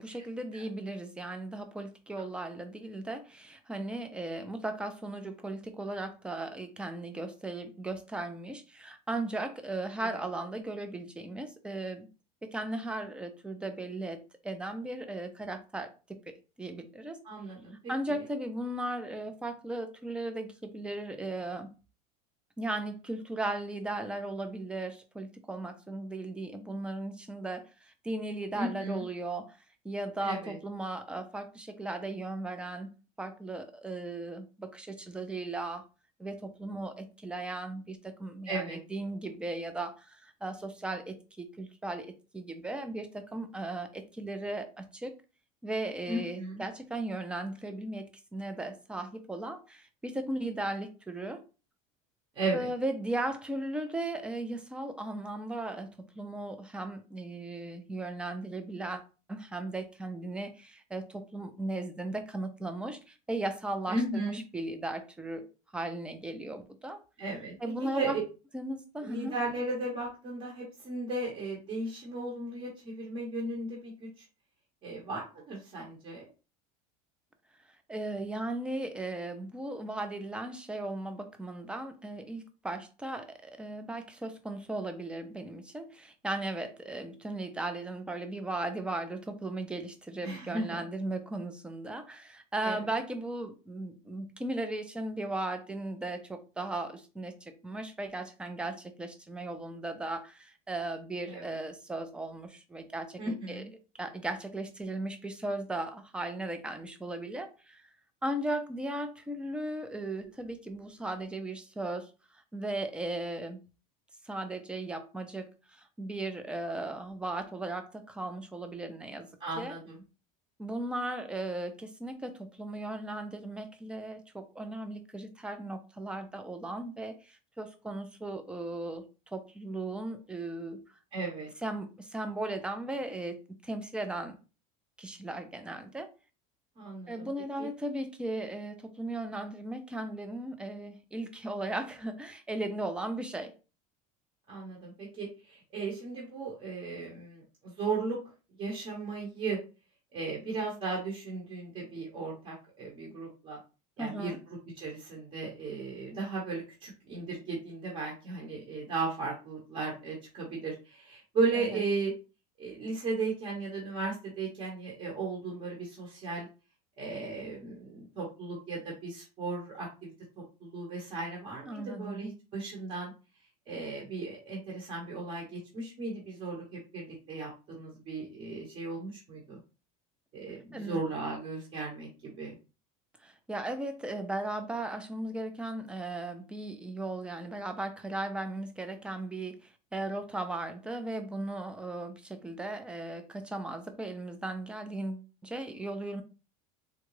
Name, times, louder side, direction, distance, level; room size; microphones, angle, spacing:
voice 1, 0.0-12.1 12.4-17.2 17.9-21.7 22.6-29.6 29.8-35.9 36.2-45.1 45.6-51.4 52.5-59.0 59.3-65.5 65.7-67.0 67.6-68.2 68.5-69.3 77.9-103.6 104.0-107.9 108.2-113.6 114.2-119.3 119.6-119.8 120.6-130.8 131.6-134.4 135.0-136.1 137.1-143.5 154.0-154.4 161.6-161.8 171.7-172.2 180.7-181.0 183.2-196.2, right 2 dB, 5° right, 0.4 m, -37 dB
voice 2, 17.2-17.9 28.5-29.0 30.2-30.6 38.5-38.8 46.1-46.6 52.3-52.7 63.9-64.4 67.2-68.2 69.0-74.1 74.8-76.3 90.2-90.8 92.6-92.8 101.3-101.4 103.2-103.7 119.4-120.0 131.1-131.5 136.8-137.3 144.5-148.2 148.6-149.6 150.1-153.6 154.0-162.1 162.6-166.5 167.0-170.1 170.6-173.1 173.7-179.6 180.3-182.6, right 3 dB, 30° right, 1.0 m, -36 dB
3.8 x 2.2 x 3.0 m
cardioid pair, 155°, 18 cm